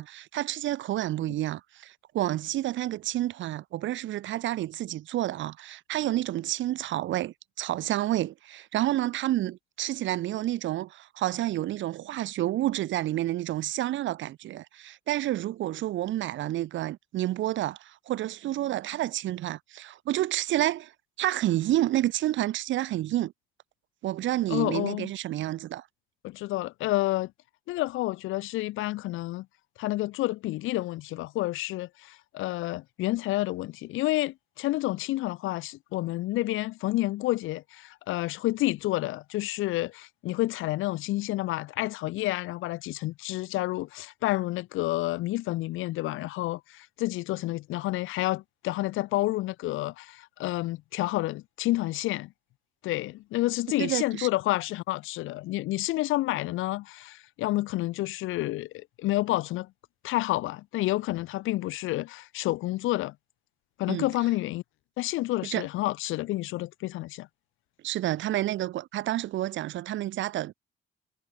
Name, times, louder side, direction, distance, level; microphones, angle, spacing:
voice 1, 0.0-20.9 21.2-23.3 24.0-25.9 53.8-54.3 63.9-64.1 65.5-65.7 67.8-70.5, right 14 dB, 70° right, 0.7 m, -29 dB
voice 2, 24.5-25.1 26.2-27.3 27.7-29.5 29.8-52.3 52.8-59.7 60.0-63.1 63.8-64.6 65.0-67.3, left 17 dB, 85° left, 0.6 m, -29 dB
cardioid pair, 90°, 20 cm